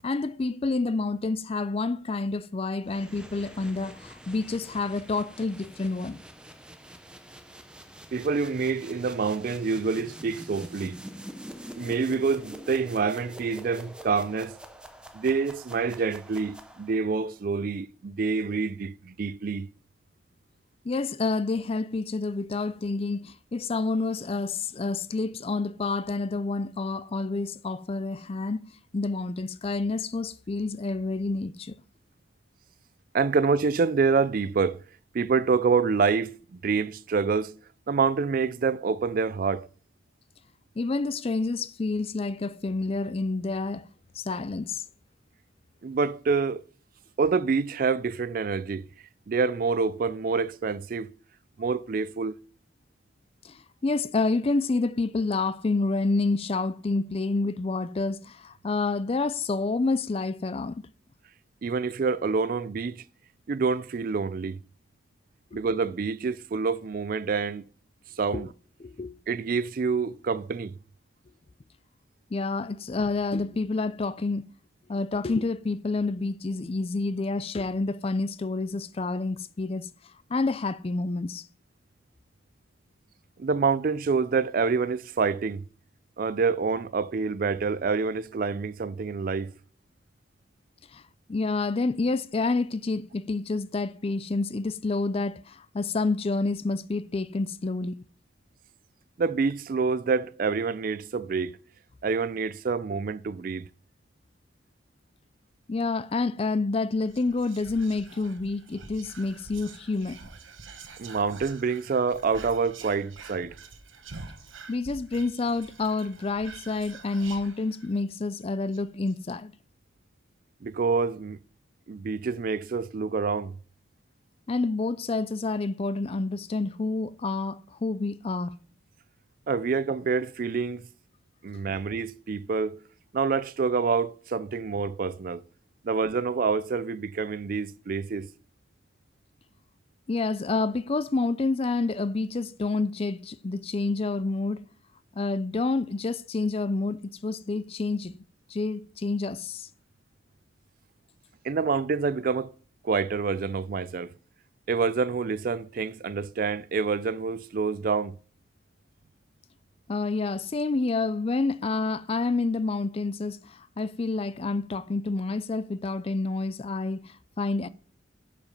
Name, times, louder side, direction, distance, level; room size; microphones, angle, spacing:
voice 1, 0.0-6.2 20.8-28.6 28.9-31.8 40.8-43.9 44.1-44.8 53.4-60.7 65.5-65.6 68.3-68.4 68.8-69.2 72.3-74.4 74.9-79.9 80.3-81.5 90.9-91.0 91.3-98.0 105.7-110.2 114.7-119.5 124.5-128.6 140.1-144.6 145.2-148.2 148.5-149.7 159.9-167.7, left 3 dB, 30° left, 0.4 m, -28 dB
sound 1, 2.8-17.1, equal, 5° right, 0.7 m, -45 dB
voice 2, 8.1-11.0 11.7-14.6 15.1-19.7 33.1-34.8 35.1-37.6 37.9-39.7 45.8-46.6 47.2-48.8 49.3-51.1 51.6-52.3 61.6-63.0 63.5-64.6 65.5-67.6 68.2-68.5 69.3-70.7 83.4-85.6 86.2-89.5 99.2-101.6 102.0-103.7 111.0-113.5 120.6-121.4 121.9-123.6 129.5-130.8 131.4-132.8 133.1-135.4 135.8-138.3 151.4-152.5 152.8-154.1 154.7-158.1, right 5 dB, 45° right, 0.4 m, -27 dB
Whispering, 107.0-118.1 118.4-118.5 118.7-119.1, right 4 dB, 85° right, 1.2 m, -47 dB
11.5 x 5.1 x 5.3 m
head